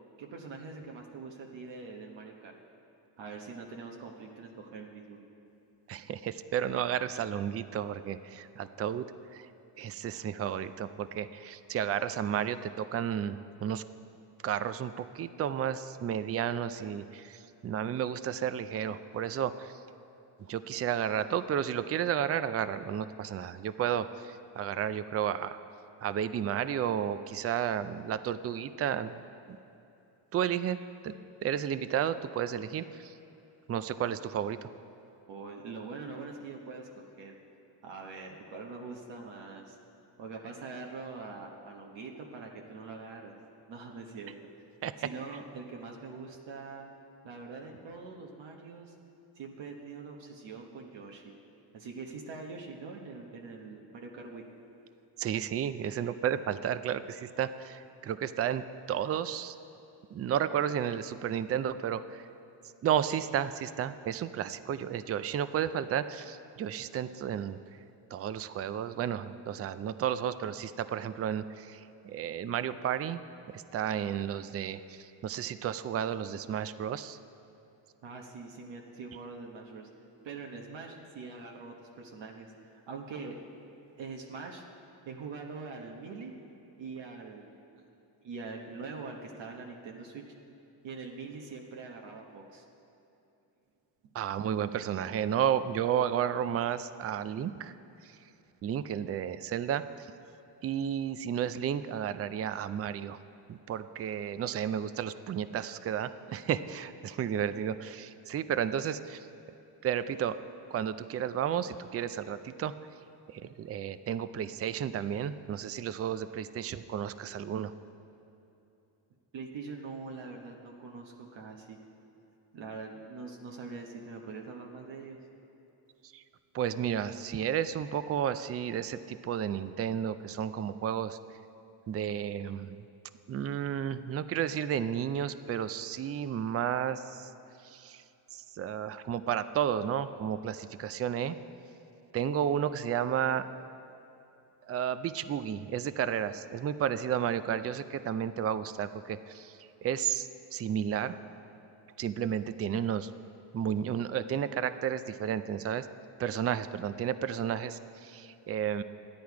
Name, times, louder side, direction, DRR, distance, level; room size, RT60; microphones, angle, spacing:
voice 1, 0.2-2.5 3.2-5.2 35.3-37.3 37.8-39.8 40.2-43.3 43.7-44.6 45.0-46.9 47.2-48.9 49.3-51.3 51.7-54.4 55.8-56.0 78.0-79.9 80.2-83.4 84.0-84.6 85.1-86.3 86.8-87.5 88.2-90.3 90.8-92.7 119.3-121.8 122.5-125.2, right 4 dB, 70° right, 1 dB, 1.2 m, -43 dB
voice 2, 5.9-9.1 9.3-9.5 9.8-13.8 14.4-19.8 20.5-25.6 26.0-29.2 29.5-29.6 30.3-30.8 31.0-31.1 31.4-33.1 33.7-34.7 44.8-44.9 55.2-59.6 60.1-62.2 62.8-67.6 68.1-73.2 73.5-77.2 94.1-97.7 98.0-98.1 98.6-100.1 100.6-103.2 103.5-109.3 109.8-110.4 110.7-112.7 113.3-117.7 126.0-126.2 126.5-131.2 131.9-132.8 133.3-137.3 137.6-138.0 138.3-141.4 142.1-143.5 144.7-151.1 152.0-153.1 153.5-155.9 156.2-158.8, right 9 dB, 35° right, 13 dB, 0.4 m, -32 dB
13.0 x 10.5 x 4.7 m, 2.9 s
cardioid pair, 105°, 45 cm